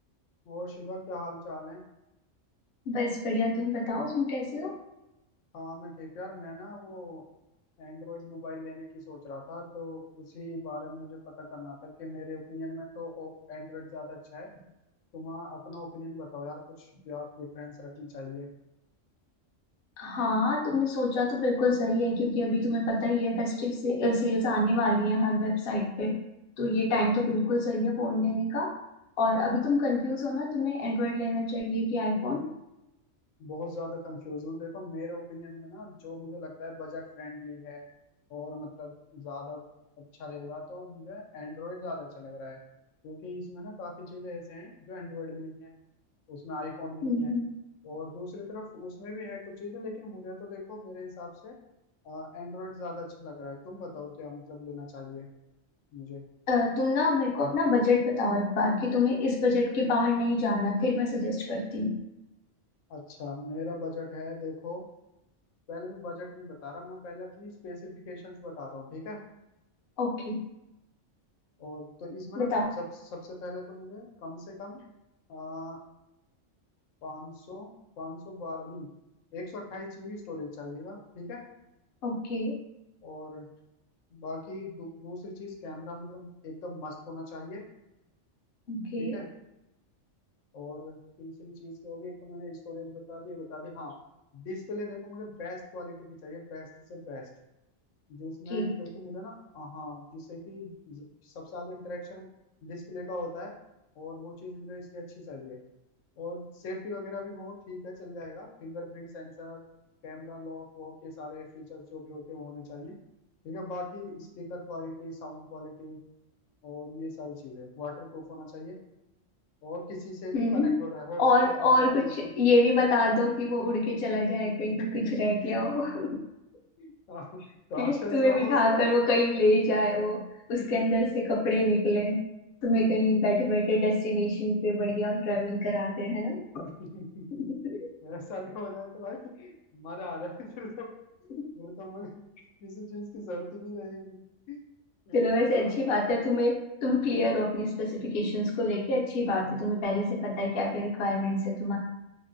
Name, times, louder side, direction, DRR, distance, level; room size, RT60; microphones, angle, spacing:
voice 1, 0.4-1.8 5.5-7.2 7.8-14.5 15.1-18.5 33.4-37.9 38.3-39.6 40.0-42.6 43.0-45.7 46.3-47.3 47.8-51.6 52.0-55.3 55.9-56.2 62.9-64.8 65.7-69.2 71.6-74.9 75.3-75.8 77.0-77.7 78.0-78.9 79.3-81.4 83.0-83.5 84.1-87.6 89.0-89.2 90.5-94.0 94.3-97.3 98.1-102.3 102.6-103.5 104.0-105.6 106.2-109.6 110.0-113.0 113.4-116.0 116.6-118.8 119.6-122.3 124.4-124.5 124.8-125.6 126.8-128.8 130.6-130.8 131.0-131.1 132.7-132.8 135.1-135.2 136.5-137.3 138.0-140.9 141.2-141.3 141.6-142.2 142.6-144.2 144.5-144.6 145.1-145.7, left 2 dB, 80° left, 1 dB, 0.9 m, -40 dB
voice 2, 2.9-4.7 20.0-26.2 26.6-28.7 29.2-32.5 47.0-47.4 56.5-62.0 70.0-70.4 72.4-72.7 82.0-82.6 88.7-89.2 98.5-98.7 120.3-120.7 121.2-126.2 127.8-130.2 130.5-132.2 132.6-136.7 137.3-137.9 141.3-141.5 145.1-151.8, left 2 dB, 55° left, 0 dB, 0.7 m, -26 dB
3.5 x 2.1 x 2.6 m, 0.91 s
omnidirectional pair, 1.3 m